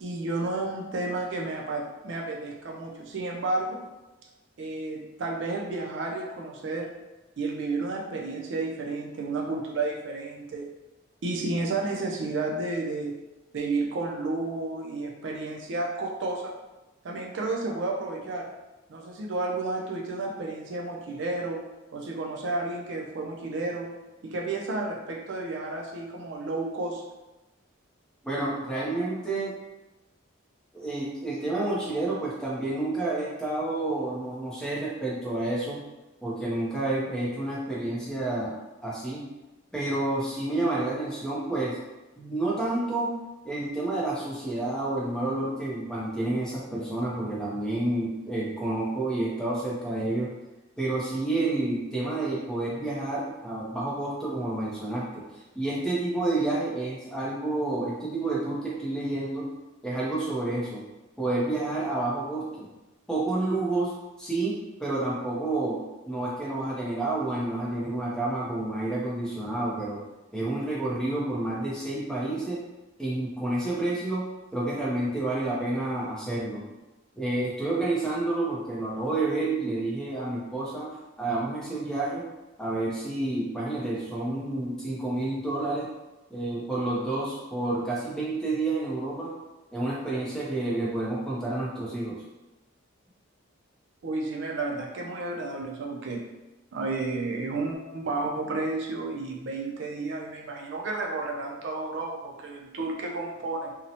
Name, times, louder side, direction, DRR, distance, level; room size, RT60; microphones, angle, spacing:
voice 1, 0.0-3.9 4.6-6.9 7.4-10.7 11.2-13.1 13.5-16.5 17.0-18.5 18.9-21.6 21.9-23.9 24.2-27.0 94.0-96.2 96.7-103.8, right 3 dB, 60° right, 0 dB, 0.4 m, -31 dB
voice 2, 28.2-29.6 30.7-35.8 36.2-38.6 38.8-39.2 39.7-41.8 42.2-43.2 43.4-50.3 50.8-55.2 55.5-59.5 59.8-60.8 61.2-62.7 63.1-63.9 64.2-70.0 70.3-72.6 73.0-76.6 77.2-82.3 82.6-85.9 86.3-89.3 89.7-92.2, right 2 dB, 5° left, -6 dB, 0.5 m, -29 dB
2.7 x 2.0 x 2.7 m, 1.0 s
head